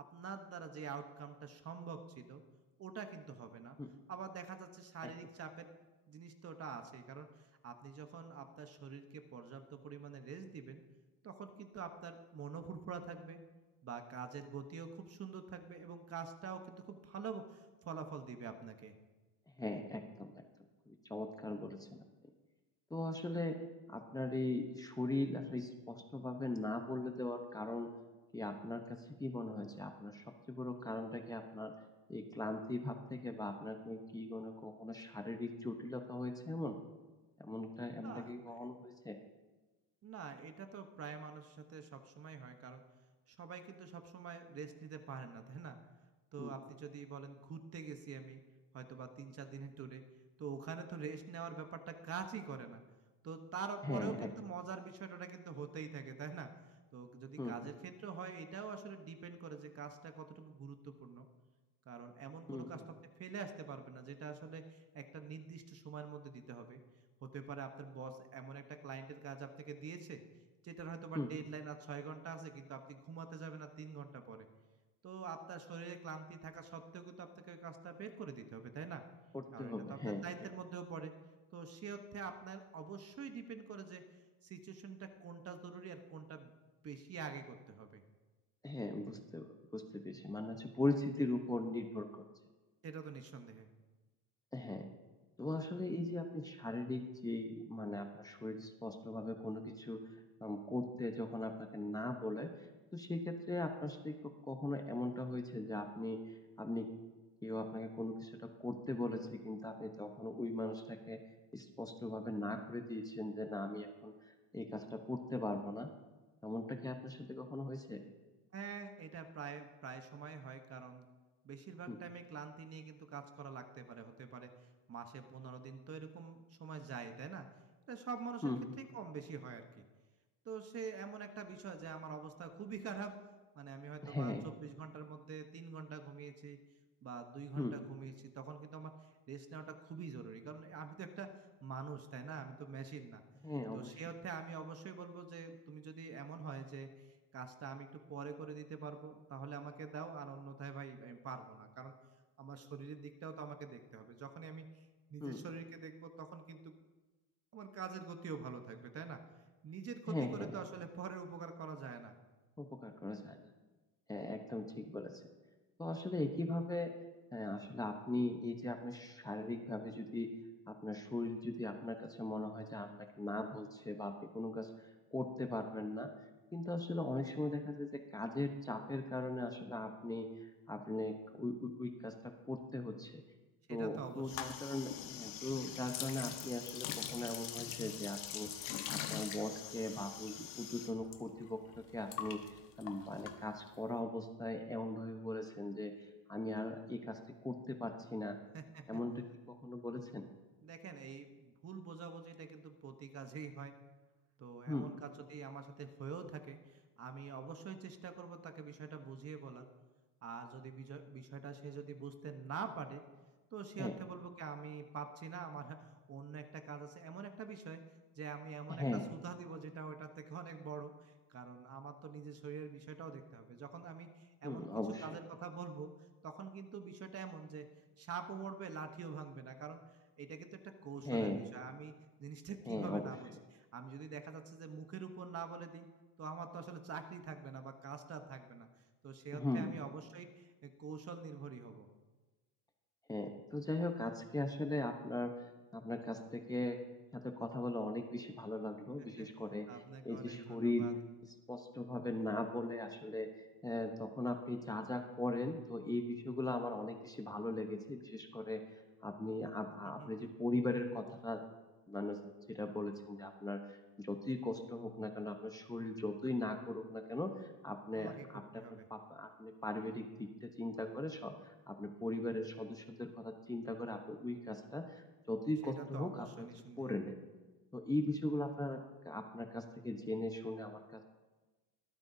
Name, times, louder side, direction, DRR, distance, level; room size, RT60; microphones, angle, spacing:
voice 1, 0.0-2.4 2.8-3.8 4.1-5.7 6.1-7.3 7.6-10.8 11.2-13.4 13.8-18.9 38.0-38.6 40.0-42.8 43.3-45.8 46.3-48.4 48.7-50.0 50.4-52.8 53.2-56.5 56.9-61.3 61.9-66.8 67.2-70.2 70.6-74.5 75.0-79.0 79.5-81.1 81.5-84.0 84.4-86.5 86.8-88.0 92.8-93.7 118.5-121.1 121.4-124.5 124.9-127.5 127.9-129.8 130.4-133.2 133.5-136.6 137.0-143.2 143.7-151.9 152.4-154.6 155.1-156.7 157.5-159.2 159.6-162.1 183.7-184.5 198.5-199.0 200.6-203.7 204.4-209.7 210.2-213.0 213.5-217.8 218.1-224.7 225.0-225.9 226.2-227.7 228.0-229.8 230.2-231.9 232.2-235.9 236.2-238.7 239.0-241.9 249.0-249.3 249.7-250.9 259.8-260.3 268.0-268.9 275.6-276.9, right 6 dB, 35° right, 8 dB, 1.1 m, -46 dB
voice 2, 19.6-20.4 20.9-22.0 22.9-23.6 23.9-27.9 28.3-31.7 32.1-36.8 37.4-39.2 46.4-46.5 53.8-54.3 57.4-57.5 62.5-62.9 71.1-71.3 79.3-80.2 88.6-92.2 94.5-94.9 95.4-100.0 100.4-102.5 102.9-104.2 104.5-106.9 107.4-111.2 111.5-115.9 116.4-118.0 121.9-122.0 128.4-128.6 134.0-134.4 137.6-137.7 143.4-143.9 155.2-155.4 160.1-160.5 162.6-163.4 164.1-165.2 165.8-166.9 167.3-170.3 170.7-174.7 175.1-176.1 176.5-180.3 180.7-182.1 182.5-183.2 183.7-191.6 191.9-192.4 192.8-198.4 198.9-200.3 204.7-204.9 213.8-213.9 218.7-219.0 224.4-225.0 231.0-231.4 232.7-233.1 239.3-239.7 243.1-245.3 245.7-246.8 247.1-250.9 251.5-258.6 259.0-261.4 261.9-262.2 262.5-268.6 268.9-276.5 276.8-277.1 277.7-278.8 279.0-281.0, left 1 dB, 10° left, 4 dB, 0.9 m, -40 dB
sound 1, 184.3-191.2 191.4-193.8, left 11 dB, 75° left, 1.3 m, -43 dB
24.5 x 8.9 x 2.8 m, 1.2 s
supercardioid pair, 120°, 43 cm